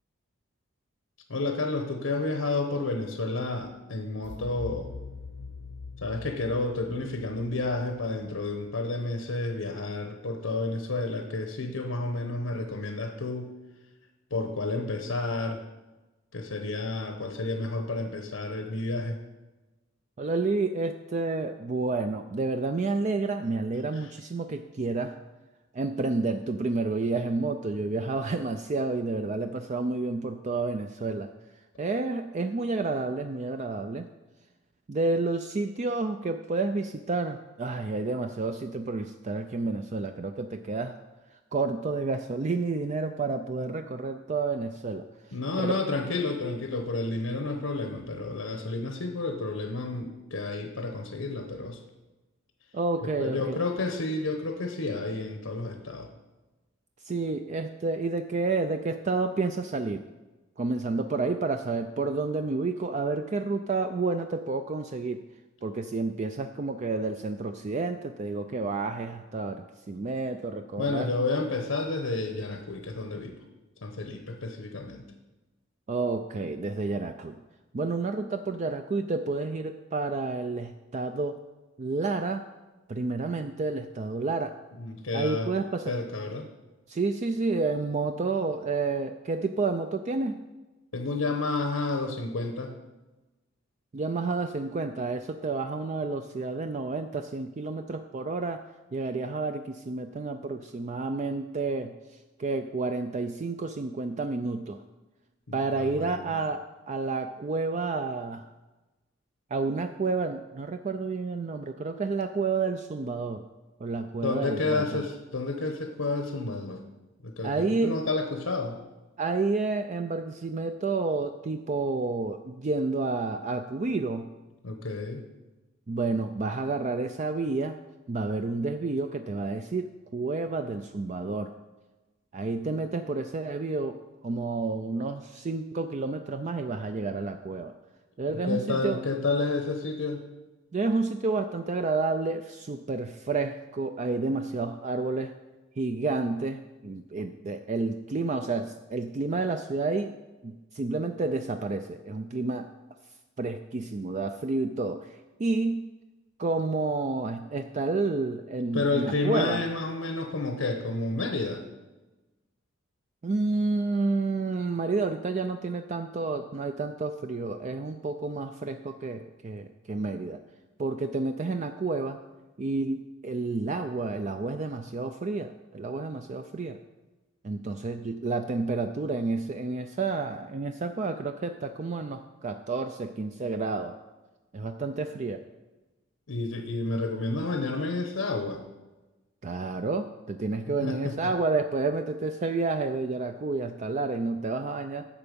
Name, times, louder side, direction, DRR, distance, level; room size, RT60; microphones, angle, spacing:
voice 1, 1.3-4.9 6.0-13.5 14.3-15.6 16.3-19.2 24.0-24.1 45.3-51.8 53.0-56.1 70.8-73.4 73.8-75.1 84.7-85.5 85.9-86.5 90.9-92.7 105.5-105.6 105.9-106.3 114.2-116.8 117.2-118.8 124.6-125.2 138.3-140.2 158.7-161.6 186.3-188.6 190.7-191.3, left 3 dB, 90° left, 5 dB, 1.0 m, -30 dB
sound 1, 4.2-9.1, left 4 dB, 60° left, 0.7 m, -43 dB
voice 2, 20.2-25.1 25.7-31.3 31.8-34.1 34.9-40.9 41.5-45.1 45.6-45.9 52.7-53.6 57.0-60.0 60.6-65.2 65.6-71.1 75.9-77.4 77.7-81.4 81.8-82.4 82.9-84.5 85.1-86.0 86.9-90.4 93.9-98.6 98.9-101.9 102.4-104.8 105.5-106.6 106.9-108.5 109.5-113.4 113.8-115.0 117.4-118.0 119.2-124.3 125.9-127.7 128.1-131.5 132.3-134.0 134.2-137.7 138.2-139.0 140.7-145.3 145.8-150.1 150.4-152.7 153.4-155.8 156.4-159.6 163.2-170.4 170.8-172.2 172.6-176.8 177.4-184.0 184.5-185.4 189.4-195.0, right 3 dB, 35° right, 7 dB, 0.4 m, -30 dB
11.0 x 7.1 x 5.2 m, 1.1 s
head